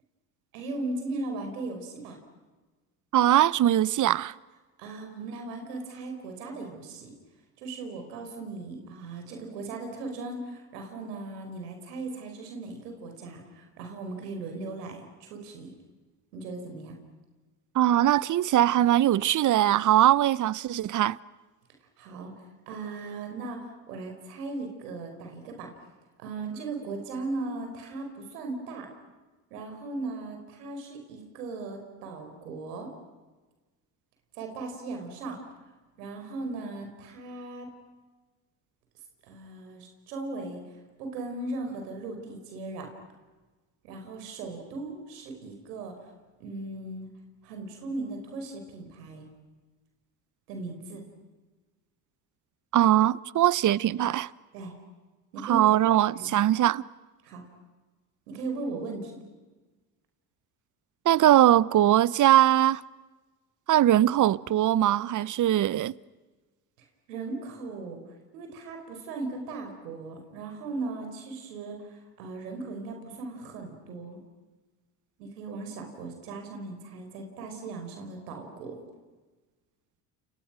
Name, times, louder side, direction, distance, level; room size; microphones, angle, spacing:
voice 1, 0.5-2.2 4.8-7.1 7.6-15.7 16.3-17.0 22.0-22.3 22.7-25.7 26.2-28.9 29.5-32.9 34.3-35.4 36.0-37.7 39.3-40.6 41.0-42.9 43.8-46.0 46.4-47.1 47.4-49.3 50.5-51.0 54.5-54.7 55.3-55.6 56.1-56.3 57.2-57.4 58.3-59.2 67.1-74.2 75.2-78.8, right 3 dB, 80° right, 5.3 m, -38 dB
voice 2, 3.1-4.3 17.7-21.2 52.7-54.3 55.4-56.8 61.1-62.8 63.7-65.9, right 12 dB, 40° right, 0.8 m, -21 dB
30.0 x 29.0 x 6.3 m
hypercardioid pair, 60°, 47 cm